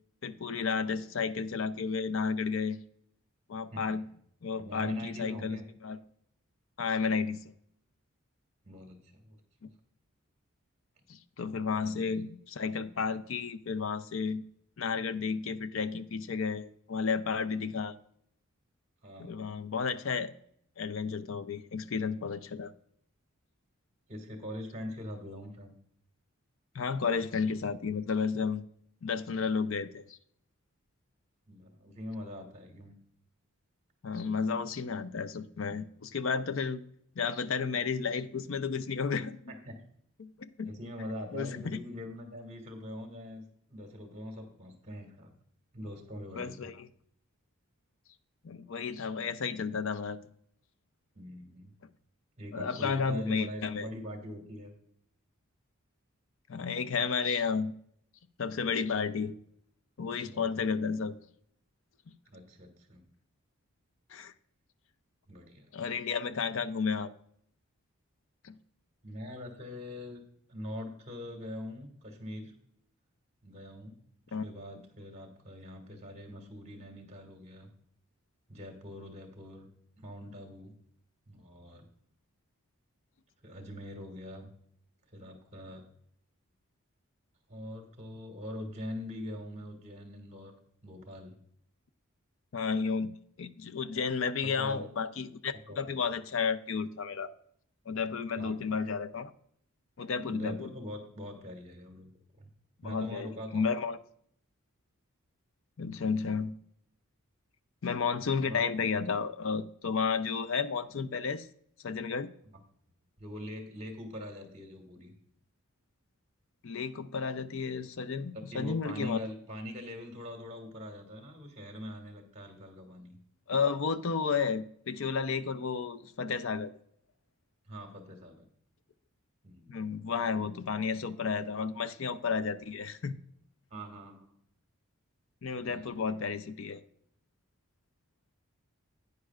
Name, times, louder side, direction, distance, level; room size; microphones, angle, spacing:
voice 1, 0.2-2.8 3.5-4.1 4.4-5.6 5.8-6.0 6.8-7.5 11.1-14.4 14.8-18.0 19.2-20.3 20.8-22.7 26.7-28.6 29.0-30.2 34.0-36.8 37.2-39.4 40.2-40.7 41.3-41.8 46.4-46.9 48.4-50.2 52.5-53.9 56.5-57.7 58.4-59.3 60.0-61.2 62.1-62.2 64.1-64.3 65.7-67.1 68.4-68.6 74.3-74.4 92.5-97.3 97.9-99.3 100.0-100.7 102.8-104.0 105.8-106.6 107.8-111.5 111.8-112.3 116.6-119.2 123.5-126.7 129.7-133.2 135.4-136.8, left 5 dB, 60° left, 0.5 m, -32 dB
voice 2, 4.6-5.6 8.6-9.4 9.6-9.7 11.7-12.0 19.0-19.4 24.1-25.7 31.5-32.9 39.5-39.6 40.6-43.4 43.7-45.3 45.7-46.7 51.1-51.7 52.4-54.7 60.2-60.5 62.3-63.0 65.3-65.7 69.0-70.2 70.5-72.5 73.4-73.9 74.2-77.7 78.5-79.7 80.0-80.7 81.3-81.9 83.4-84.5 85.1-85.8 87.5-90.5 90.8-91.4 93.9-94.0 94.4-94.9 95.7-96.1 98.4-98.7 100.3-102.1 102.4-102.5 102.8-103.7 108.4-108.6 113.2-115.1 118.5-123.2 127.6-128.4 129.4-129.7 133.7-134.3 135.6-136.1, left 1 dB, 30° right, 1.7 m, -43 dB
11.0 x 9.5 x 2.4 m
head